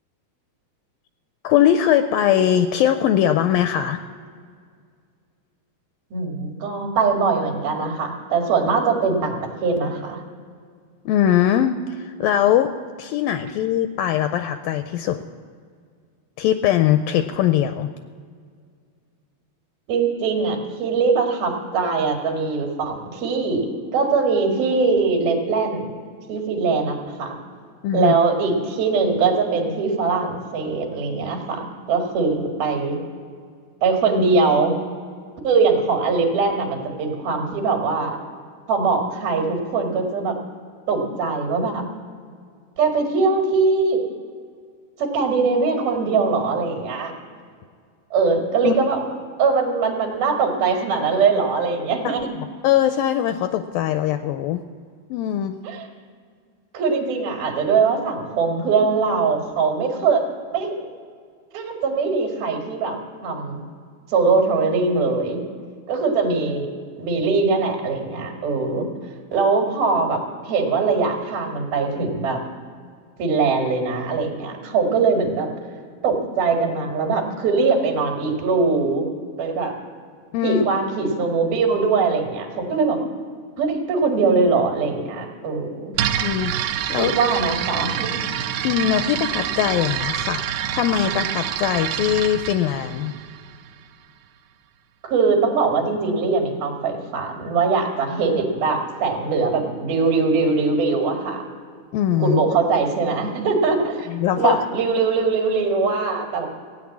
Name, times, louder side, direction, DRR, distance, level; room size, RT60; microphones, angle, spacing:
voice 1, 1.4-4.0 11.1-12.7 13.0-15.2 16.4-17.9 27.8-28.2 48.6-48.8 52.0-52.1 52.6-54.6 55.1-55.6 80.3-80.6 86.2-87.1 88.6-90.4 90.7-93.1 101.9-102.4 104.1-104.6, left 11 dB, 85° left, 8 dB, 2.0 m, -21 dB
voice 2, 6.1-10.2 19.9-26.0 26.3-27.4 27.9-33.0 33.8-34.8 35.4-38.2 38.7-40.4 40.9-41.8 42.8-44.1 45.0-47.1 48.1-49.0 49.4-52.3 55.6-55.9 56.7-60.2 60.5-60.9 61.5-63.6 64.1-65.4 65.9-66.7 67.0-68.9 69.3-72.4 73.2-75.5 76.0-79.1 79.4-79.7 80.4-83.0 83.6-85.9 87.0-88.2 95.0-101.5 102.2-104.1 104.4-106.5, right 4 dB, 70° right, 2 dB, 3.7 m, -21 dB
sound 1, 85.9-93.8, right 10 dB, 90° right, 2.7 m, -27 dB
16.5 x 9.2 x 7.3 m, 2.1 s
omnidirectional pair, 4.5 m